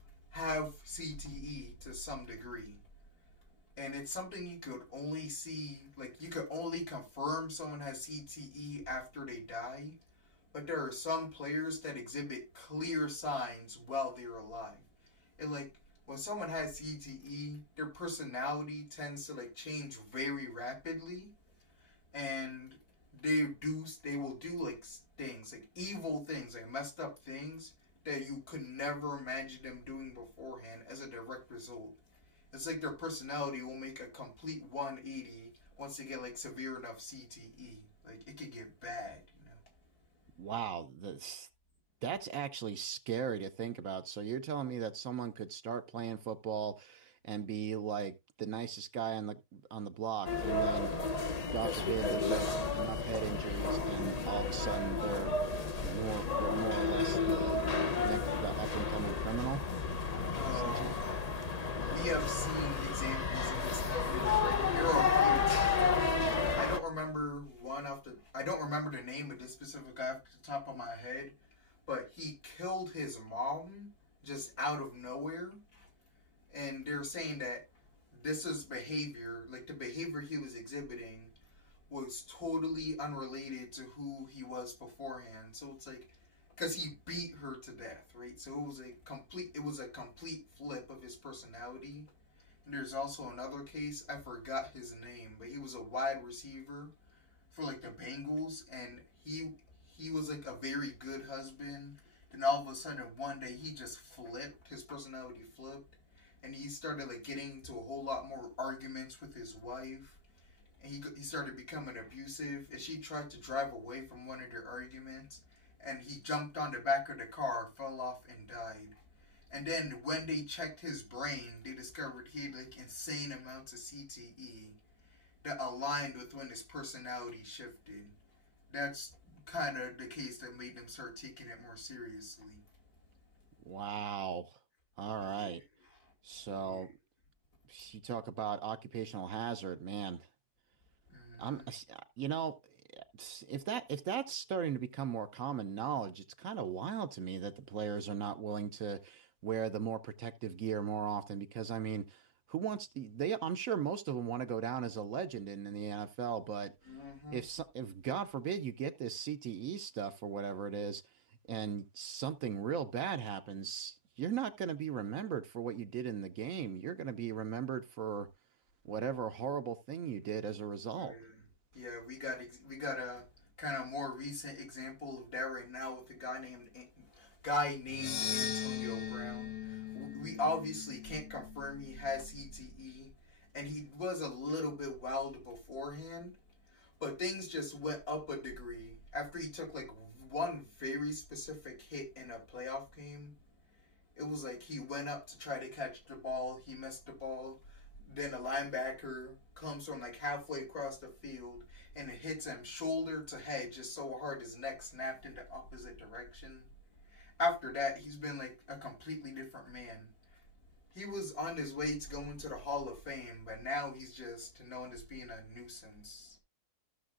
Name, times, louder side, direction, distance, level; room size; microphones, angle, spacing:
voice 1, 0.3-2.8 3.8-10.0 10.5-14.8 15.4-15.7 16.1-21.3 21.8-22.8 23.1-27.7 28.0-31.9 32.5-35.5 35.8-39.6 60.3-60.9 61.7-66.1 66.5-71.3 71.6-73.9 74.2-75.9 76.5-77.6 78.1-81.3 81.9-86.1 86.6-92.0 92.4-96.9 97.5-99.6 99.8-105.8 106.1-110.2 110.8-124.7 125.1-128.1 128.7-132.6 135.4-135.6 136.6-136.8 141.1-141.7 156.9-157.4 171.0-171.3 171.7-173.3 173.6-186.3 186.7-193.4 194.2-206.7 207.1-210.4 210.9-216.4, left 3 dB, 75° left, 3.4 m, -40 dB
voice 2, 40.4-41.5 42.0-50.9 51.5-52.5 52.7-55.4 55.8-57.8 58.0-59.6 60.4-60.9 133.7-134.6 135.0-135.6 136.2-136.9 137.7-140.3 141.4-142.6 142.9-152.2 152.5-156.7 157.3-161.0 161.5-168.3 168.8-171.1, right 8 dB, 65° right, 1.0 m, -38 dB
sound 1, 50.2-66.8, left 5 dB, 55° left, 0.4 m, -32 dB
sound 2, 177.9-182.2, left 9 dB, 90° left, 1.4 m, -39 dB
15.0 x 6.6 x 2.4 m
omnidirectional pair, 1.7 m